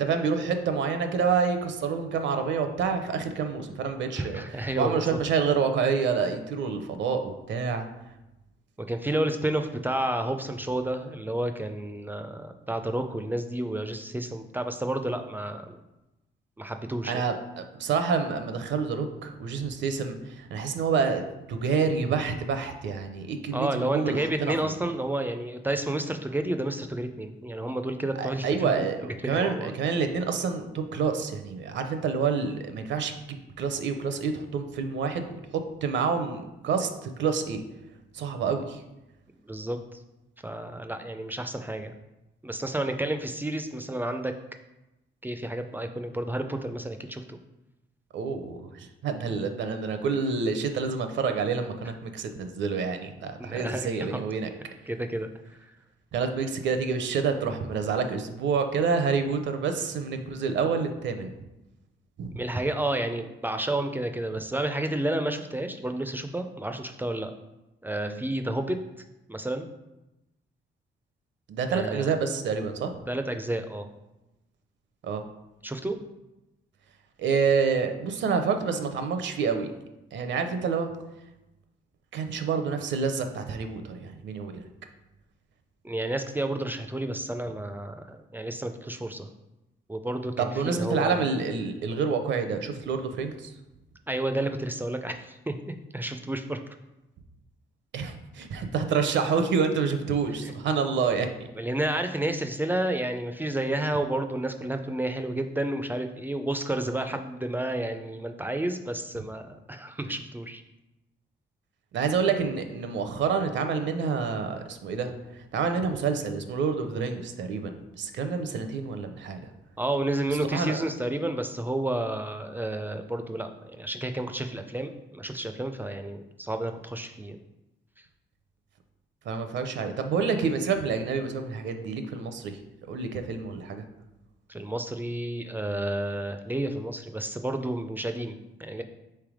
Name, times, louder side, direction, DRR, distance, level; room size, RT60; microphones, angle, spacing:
voice 1, 0.0-7.8 17.1-24.7 28.2-37.6 38.1-38.8 48.1-54.5 56.1-61.3 62.2-62.3 68.1-68.2 71.5-73.0 75.0-75.2 77.2-79.7 80.1-80.9 82.1-84.6 90.4-93.5 97.9-101.5 110.0-110.1 111.9-119.5 120.5-120.8 129.3-132.5 132.9-133.8, right 5 dB, 65° right, 7 dB, 0.6 m, -28 dB
voice 2, 4.1-5.2 8.8-15.8 16.6-17.3 23.5-28.8 29.2-29.7 39.5-40.0 40.4-41.9 42.4-44.3 45.2-47.4 53.4-54.2 54.9-55.3 62.4-67.3 67.8-68.8 69.3-69.7 71.7-72.2 73.1-73.9 75.6-76.0 85.8-89.3 89.9-91.3 94.1-96.6 100.4-100.5 101.6-110.6 119.8-127.4 134.5-138.8, right 1 dB, 10° right, 7 dB, 0.3 m, -31 dB
3.3 x 3.3 x 4.9 m, 0.96 s
cardioid pair, 90°, 20 cm